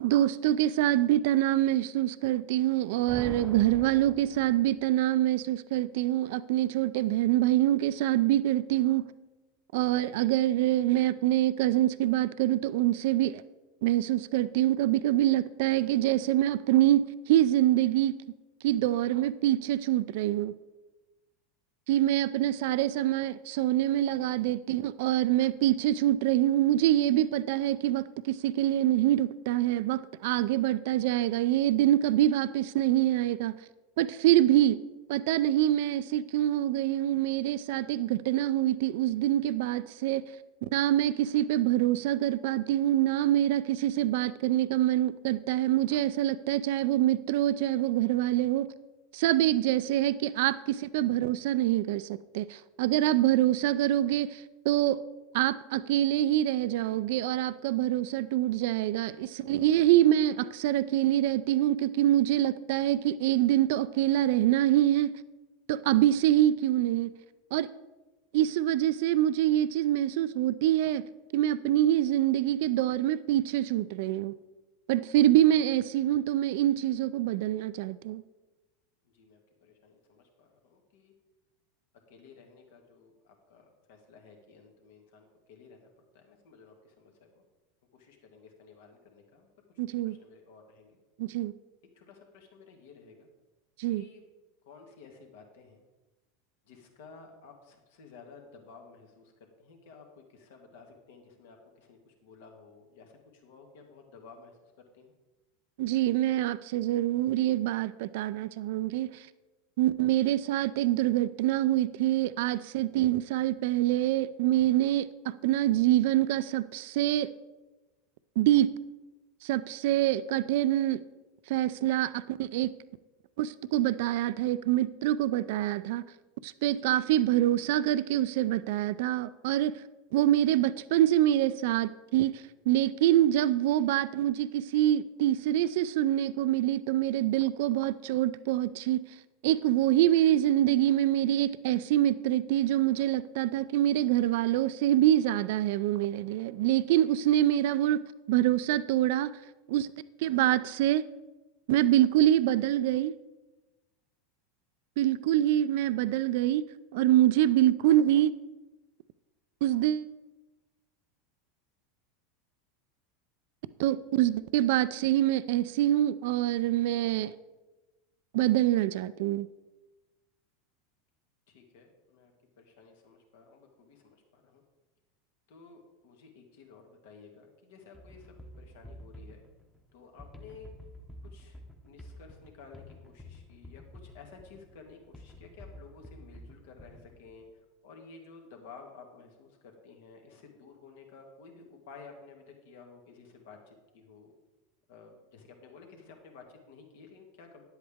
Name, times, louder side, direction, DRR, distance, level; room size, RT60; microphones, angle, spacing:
voice 1, 0.0-9.1 9.7-13.4 13.8-18.1 18.6-20.5 21.9-33.5 34.0-34.8 35.1-40.2 40.6-48.7 49.1-52.1 52.3-55.0 55.3-65.1 65.7-67.1 67.5-67.7 68.3-71.0 71.3-74.3 74.9-78.2 89.8-90.2 91.2-91.5 93.8-94.1 105.8-109.1 109.8-117.3 118.4-118.7 119.4-121.0 121.5-122.7 123.4-126.0 126.4-129.7 130.1-132.3 132.7-139.0 139.4-148.0 148.3-149.3 149.7-149.9 150.2-151.0 151.7-153.1 155.0-156.6 156.9-158.3 159.6-160.1 163.8-167.3 168.3-169.5, right 13 dB, 70° right, 15 dB, 0.4 m, -25 dB
sound 1, 3.1-5.0, right 4 dB, 20° right, 0.6 m, -43 dB
voice 2, 79.1-81.1 82.1-87.4 87.9-89.5 89.7-91.0 92.0-93.3 93.8-94.3 94.7-95.8 96.7-104.6 104.9-105.1 126.6-127.0 147.0-147.2 171.5-174.6 175.5-179.4 179.9-180.7 181.3-187.4 187.8-194.3 194.9-197.6, left 5 dB, 75° left, 2 dB, 1.7 m, -53 dB
sound 2, 177.9-187.5, left 1 dB, 5° left, 0.9 m, -50 dB
10.0 x 7.9 x 3.5 m, 1.1 s
hypercardioid pair, 105°, 0 cm